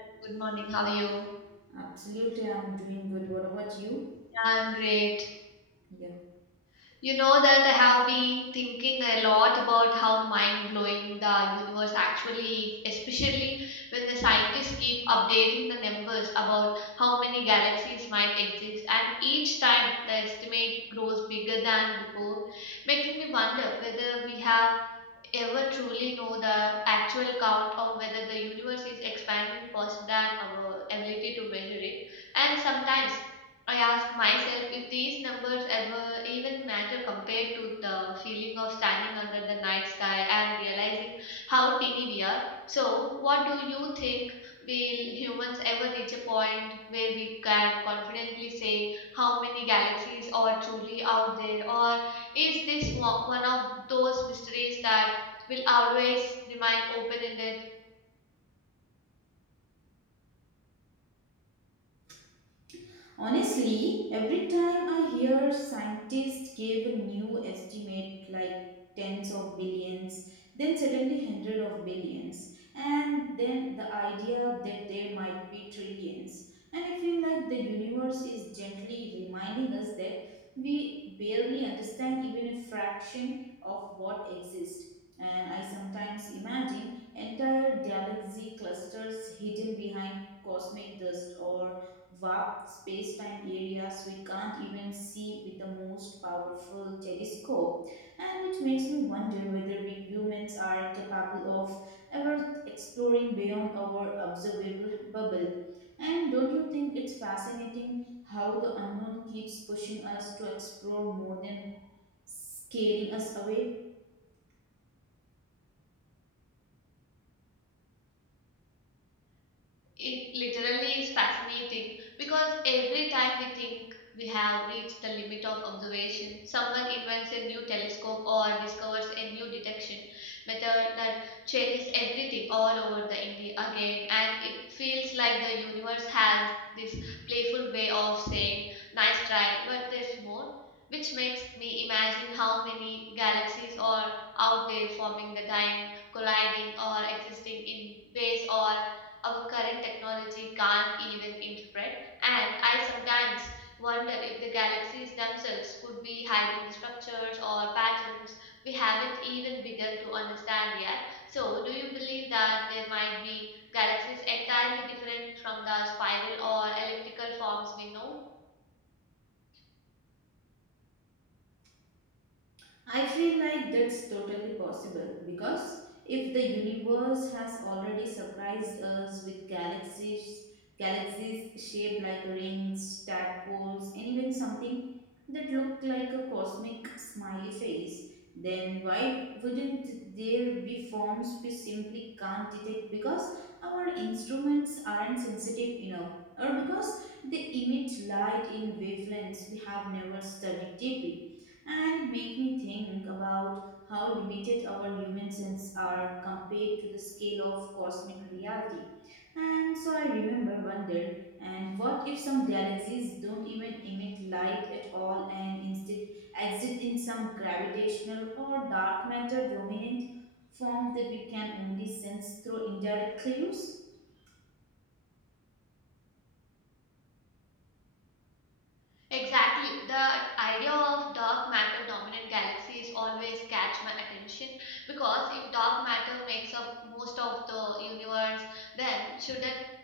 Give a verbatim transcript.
Good morning. How are you? Absolutely, I'm doing good. What about you? Yeah, I'm great. Yeah. You know that I have been thinking a lot about how mind blowing the universe actually is, especially when the scientists keep updating the numbers about how many galaxies might exist, and each time the estimate grows bigger than before, making me wonder whether we have ever truly know the actual count or whether the universe is expanding faster than our ability to measure it. And sometimes I ask myself if these numbers ever even matter compared to the feeling of standing under the night sky and realizing how teeny we are. So, what do you think? Will humans ever reach a point where we can confidently say how many galaxies are truly out there, or is this one one of those mysteries that will always remain open ended? Honestly, every time I hear scientists give a new estimate like tens of billions, then suddenly hundred of billions, and then the idea that there might be trillions, and I feel like the universe is gently reminding us that we barely understand even a fraction of what exists. And I sometimes imagine entire galaxy clusters hidden behind cosmic dust or warp space time areas we can't even see with the most powerful telescope, and which makes me wonder whether we humans are capable of ever exploring beyond our observable bubble. And don't you think it's fascinating how the unknown keeps pushing us to explore more than scaring us away? It literally is fascinating because every time we think we have reached the limit of observation, someone invents a new telescope or discovers a new detection method that changes everything all over the India again, and it feels like the universe has this playful way of saying, "Nice try, but there's more." Which makes me imagine how many galaxies are out there forming the dying, colliding, or existing in ways or our current technology can't even interpret. And I sometimes wonder if the galaxies themselves could be hiding structures or patterns we haven't even begun to understand yet. So, do you believe that there might be galaxies entirely different from the spiral or elliptical forms we know? I feel like that's totally possible because if the universe has already surprised us with galaxies, galaxies shaped like rings, tadpoles, and even something that looked like a cosmic smiley face, then why wouldn't there be forms we simply can't detect because our instruments aren't sensitive enough? Or because they emit light in wavelengths we have never studied deeply, and it makes me think about how limited our human senses are compared to the scale of cosmic reality. And so I remember wonder, and what if some galaxies don't even emit light at all and instead exist in some gravitational or dark matter dominant form that we can only sense through indirect clues? Exactly. The idea of dark matter dominant galaxies always catch my attention because if dark matter makes up most of the universe, then shouldn't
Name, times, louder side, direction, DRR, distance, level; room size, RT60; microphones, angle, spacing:
voice 1, 0.2-1.3 4.3-5.3 7.0-24.7 25.3-33.2 33.7-42.4 42.7-55.1 55.5-57.6 120.0-123.8 124.1-136.5 136.7-140.5 140.9-144.1 144.4-145.9 146.1-151.9 152.2-163.4 163.7-168.1 229.1-239.6, left 3 dB, 70° left, 1 dB, 0.5 m, -29 dB
voice 2, 1.7-4.2 5.9-6.2 62.7-68.6 69.0-76.4 76.7-80.2 80.6-84.8 85.2-105.5 106.0-111.7 112.7-113.8 172.6-175.7 176.1-180.4 180.8-184.9 185.3-188.0 188.3-196.1 196.4-203.6 203.9-220.1 220.5-223.7, right 2 dB, 50° right, -3 dB, 0.4 m, -33 dB
3.3 x 2.1 x 2.6 m, 1.0 s
head